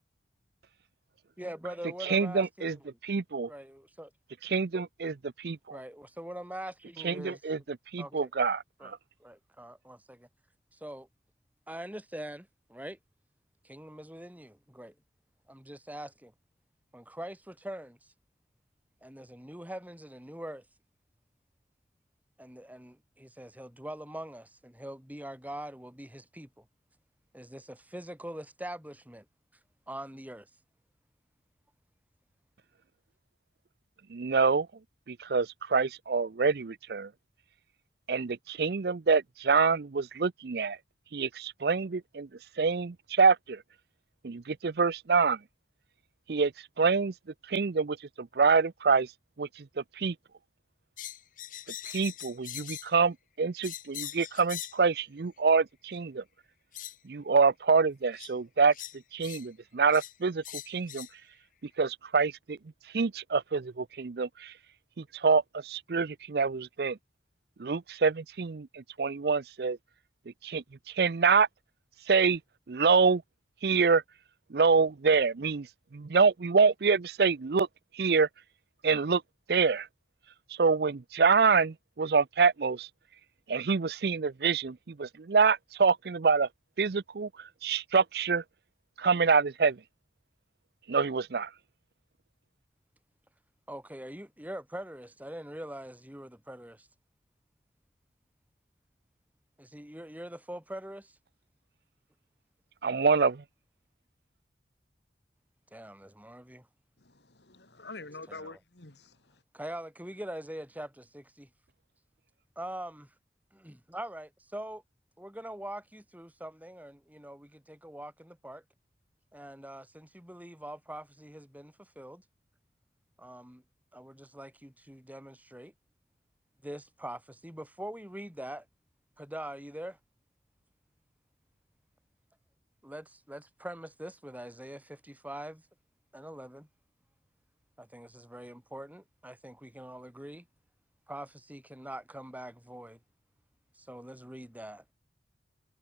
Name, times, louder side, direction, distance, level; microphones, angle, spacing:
voice 1, 1.4-3.0 3.4-4.1 5.7-7.6 8.0-8.3 8.8-10.3 10.7-11.1 11.7-13.0 13.6-14.9 15.5-16.3 16.9-18.1 19.0-20.6 22.4-26.7 27.3-29.2 29.9-30.5 93.7-96.9 99.6-101.2 105.7-106.7 108.3-108.6 109.5-111.5 112.6-113.1 113.5-114.8 115.2-118.6 119.3-122.2 123.2-123.6 123.9-125.7 126.6-128.7 129.2-130.0 132.8-135.6 136.1-136.7 137.8-140.4 141.1-143.0 143.8-144.9, right 1 dB, 10° right, 2.6 m, -43 dB
voice 2, 2.0-2.8 3.0-3.5 4.4-5.6 7.0-9.0 34.1-34.7 35.1-37.1 38.1-40.8 41.1-42.3 42.6-43.6 44.2-45.4 46.3-46.5 46.8-47.1 47.5-49.1 49.4-49.5 50.0-50.1 51.9-56.2 57.1-58.7 59.1-61.1 61.8-62.6 62.9-64.5 65.0-67.0 67.6-69.8 70.4-70.6 71.0-71.5 72.1-72.4 72.7-73.2 73.6-74.0 74.5-75.7 75.9-77.7 77.9-78.3 78.8-79.2 79.5-79.9 80.6-82.9 83.5-86.5 86.8-87.3 87.6-88.4 89.0-89.8 90.9-91.5 102.8-103.4, right 5 dB, 60° right, 0.5 m, -26 dB
sound 1, 51.0-52.9 53.6-54.8 55.9-56.0 56.7-57.0 58.1-58.3 58.7-59.5 59.9-60.2 60.4-61.1, left 12 dB, 45° left, 1.2 m, -41 dB
voice 3, 107.0-109.4, left 3 dB, 70° left, 2.8 m, -46 dB
head